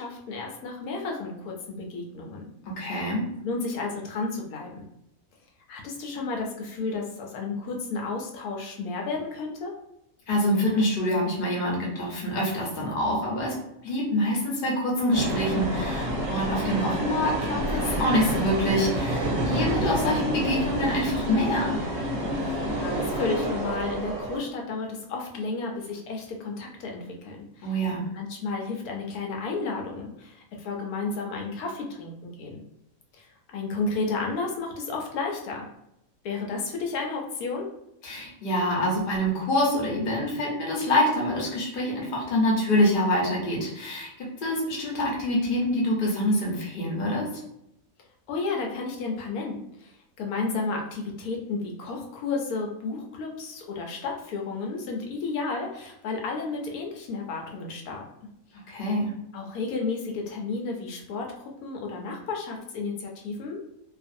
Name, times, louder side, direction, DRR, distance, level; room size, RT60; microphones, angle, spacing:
voice 1, 0.0-2.4 2.9-3.0 3.4-4.8 5.7-9.7 22.4-27.7 28.1-32.6 33.1-35.7 36.2-37.7 48.3-58.0 59.3-63.6, left 3 dB, 85° left, 1 dB, 1.0 m, -32 dB
voice 2, 2.8-3.2 10.3-13.5 13.8-21.8 27.6-28.1 38.0-47.2 58.7-59.1, left 1 dB, 45° left, -3 dB, 0.9 m, -26 dB
sound 1, 15.1-24.4, right 1 dB, 40° right, 0.7 m, -28 dB
2.5 x 2.5 x 2.5 m, 0.80 s
omnidirectional pair, 1.5 m